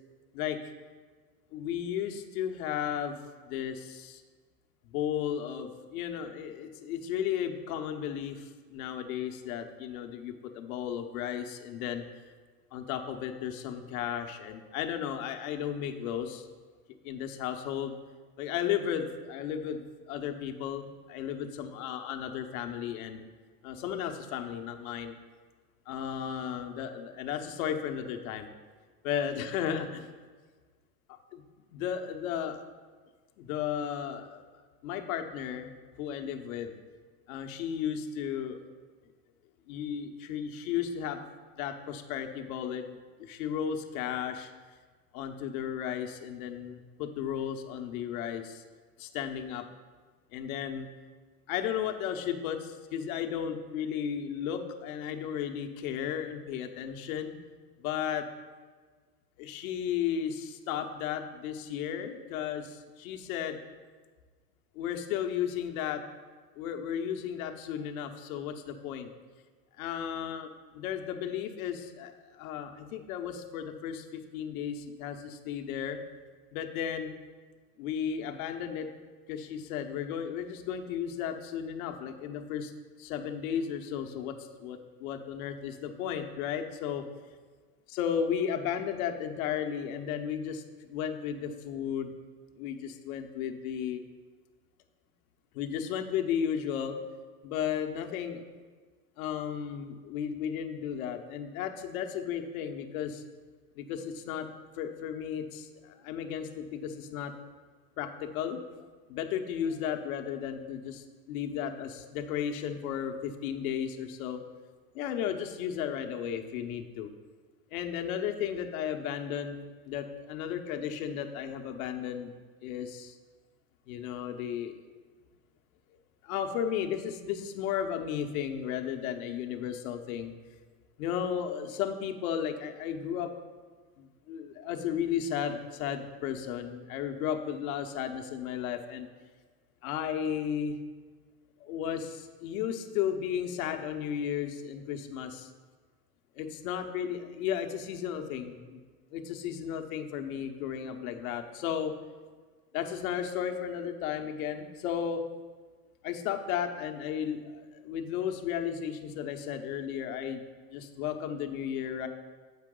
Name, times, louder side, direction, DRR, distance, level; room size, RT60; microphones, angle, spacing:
voice 1, 1.5-3.2 3.5-4.2 4.9-12.0 12.7-16.4 17.0-17.9 18.4-23.2 23.6-25.1 25.9-28.5 29.0-30.1 31.3-31.4 31.7-32.6 33.4-34.4 34.8-35.7 36.0-36.8 37.3-38.6 39.7-41.2 41.6-44.5 45.1-48.6 49.0-49.6 50.3-50.9 51.5-57.3 57.8-58.2 59.4-63.6 64.7-66.0 66.6-69.1 69.8-70.5 70.7-76.0 76.5-77.1 77.8-78.9 79.3-82.7 83.0-87.1 87.9-90.6 90.9-92.1 92.5-94.0 95.5-97.0 97.4-98.4 99.2-103.2 103.8-104.5 104.8-107.3 108.0-108.6 109.1-114.4 114.9-117.1 117.7-122.3 122.6-123.2 123.9-124.7 126.2-130.3 131.0-133.3 134.0-139.1 139.8-140.8 141.6-145.5 146.4-148.8 149.1-151.9 152.7-155.2 156.0-160.4 160.7-162.1, left 9 dB, 60° left, 5 dB, 0.8 m, -34 dB
7.5 x 5.8 x 3.8 m, 1.5 s
hypercardioid pair, 115°, 48 cm